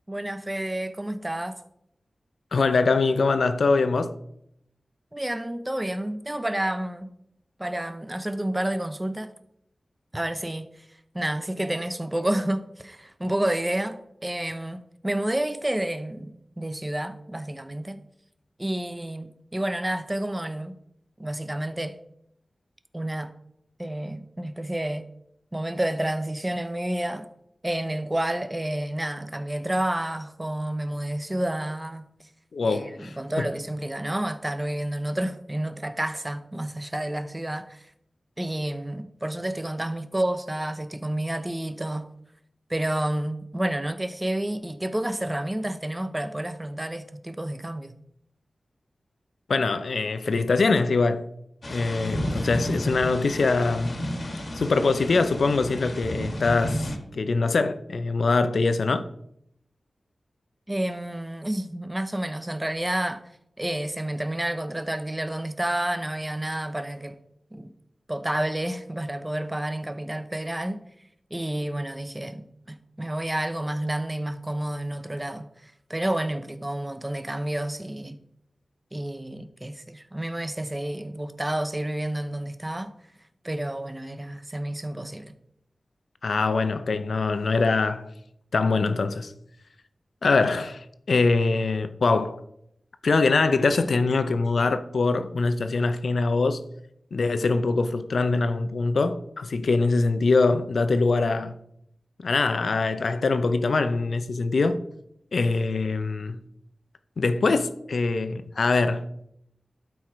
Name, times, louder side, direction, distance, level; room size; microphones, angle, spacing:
voice 1, 0.1-1.6 5.1-7.1 7.6-9.3 10.1-10.8 11.1-18.0 18.6-20.8 21.2-22.0 22.9-23.3 23.8-25.1 25.5-27.3 27.6-32.0 32.6-37.9 38.4-42.1 42.7-47.9 60.7-63.2 63.6-67.2 67.5-67.7 68.1-70.9 71.3-78.2 78.9-82.9 83.4-85.3, right 1 dB, 15° right, 0.7 m, -30 dB
voice 2, 2.5-4.1 32.5-33.1 49.5-51.3 51.7-54.0 54.5-59.1 86.2-88.1 88.5-89.3 90.2-92.4 93.0-96.6 97.1-101.6 102.2-104.9 105.3-106.4 107.2-109.0, left 3 dB, 80° left, 0.6 m, -23 dB
sound 1, 51.6-57.0, equal, 50° left, 1.7 m, -32 dB
12.0 x 4.8 x 4.7 m
wide cardioid pair, 75°, 0 cm